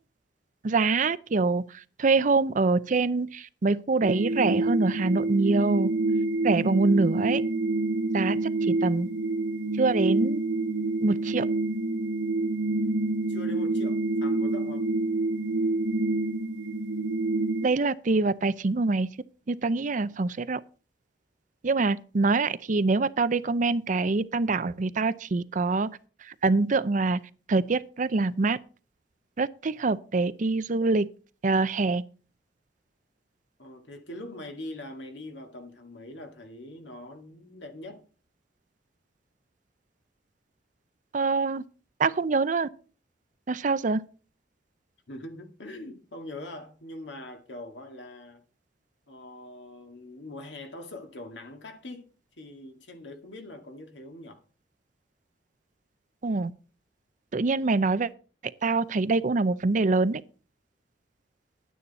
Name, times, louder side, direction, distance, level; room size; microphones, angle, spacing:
voice 1, 0.6-1.6 2.0-5.9 6.4-7.4 8.1-8.4 8.8-9.1 9.8-10.4 11.0-11.5 17.6-19.1 19.5-20.6 21.6-25.9 26.4-27.2 27.5-28.6 29.4-31.1 31.4-32.0 41.1-41.6 42.0-42.7 43.5-44.0 56.2-56.5 57.3-58.1 58.6-60.2, right 3 dB, 45° right, 0.5 m, -24 dB
sound 1, 4.0-17.7, right 2 dB, 70° right, 0.9 m, -27 dB
voice 2, 13.3-14.9 33.6-38.1 45.1-48.4 49.1-52.1 52.4-54.4, left 1 dB, 85° left, 2.0 m, -42 dB
11.0 x 9.4 x 4.1 m
head